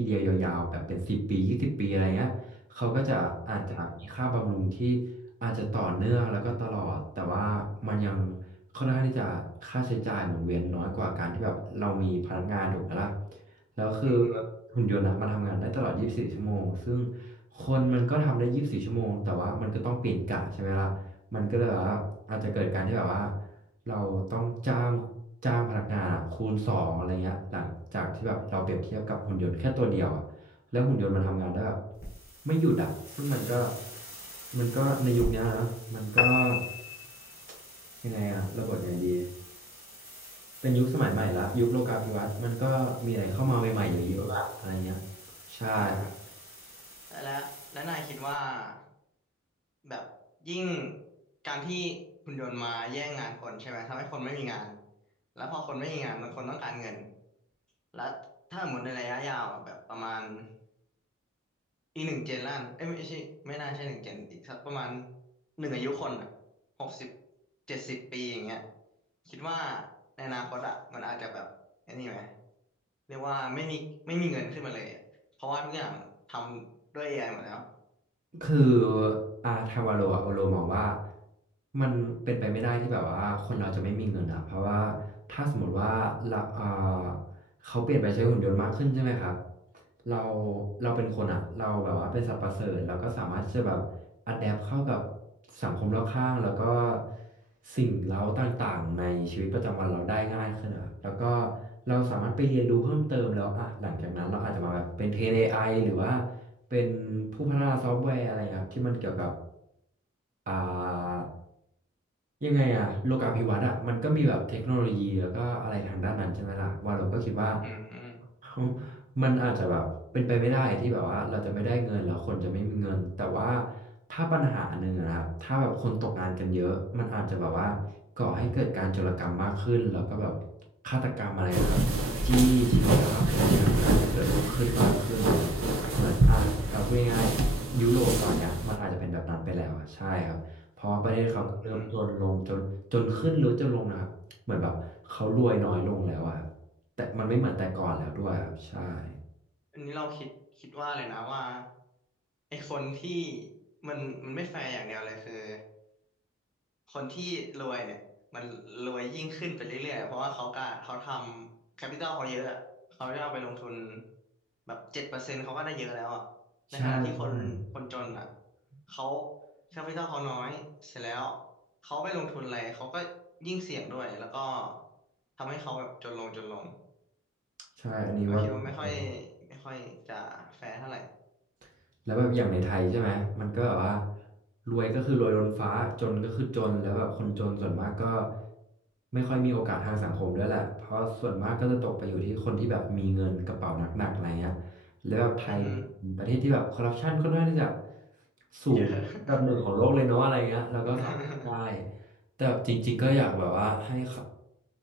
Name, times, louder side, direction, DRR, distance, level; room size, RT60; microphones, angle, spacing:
voice 1, 0.0-2.3 2.7-5.0 5.4-8.4 8.7-13.1 13.8-14.4 14.7-20.9 21.3-22.0 22.3-23.3 23.9-25.0 25.4-30.2 30.7-31.8 32.4-33.7 34.5-36.6 38.0-39.3 40.6-45.0 45.5-46.0 78.4-79.2 79.4-81.0 81.7-85.0 85.3-87.2 87.6-89.4 90.1-93.8 94.3-95.0 95.5-97.0 97.6-101.5 101.9-106.3 106.7-109.3 110.5-111.3 112.4-117.7 118.4-119.9 120.1-123.8 124.1-127.8 128.2-130.3 130.8-137.4 137.7-142.7 142.9-144.1 144.5-146.4 147.0-149.2 166.7-167.5 177.8-178.5 178.8-179.0 182.1-184.0 184.7-188.3 189.1-194.7 195.0-195.7 196.0-197.7 198.5-198.9 199.3-201.2 201.4-201.8 202.4-204.2, right 2 dB, 40° right, 0 dB, 0.7 m, -28 dB
voice 2, 14.0-14.4 44.0-44.2 45.7-46.1 47.1-48.8 49.8-50.0 50.4-50.9 51.4-52.0 52.3-54.7 55.4-57.1 57.9-58.1 58.5-60.5 61.9-65.1 65.6-66.2 66.8-67.1 67.7-68.6 69.3-69.9 70.2-71.5 71.9-72.3 73.1-75.0 75.4-76.6 76.9-77.6 117.6-118.2 141.3-141.9 149.7-150.3 150.6-151.7 152.5-153.5 153.8-155.6 156.9-158.0 158.3-161.5 161.8-162.6 163.0-164.0 164.7-166.2 166.7-168.2 168.9-169.3 169.7-171.4 171.8-173.1 173.4-174.8 175.4-176.7 178.3-181.1 195.5-195.8 198.7-199.4 200.9-201.5, equal, 5° left, -1 dB, 0.8 m, -37 dB
sound 1, 31.9-48.3, equal, 10° right, 1.7 m, -45 dB
sound 2, 36.2-37.7, left 12 dB, 85° left, 0.4 m, -29 dB
sound 3, 131.5-138.8, right 2 dB, 80° right, 0.7 m, -26 dB
6.7 x 2.7 x 2.8 m, 0.77 s
head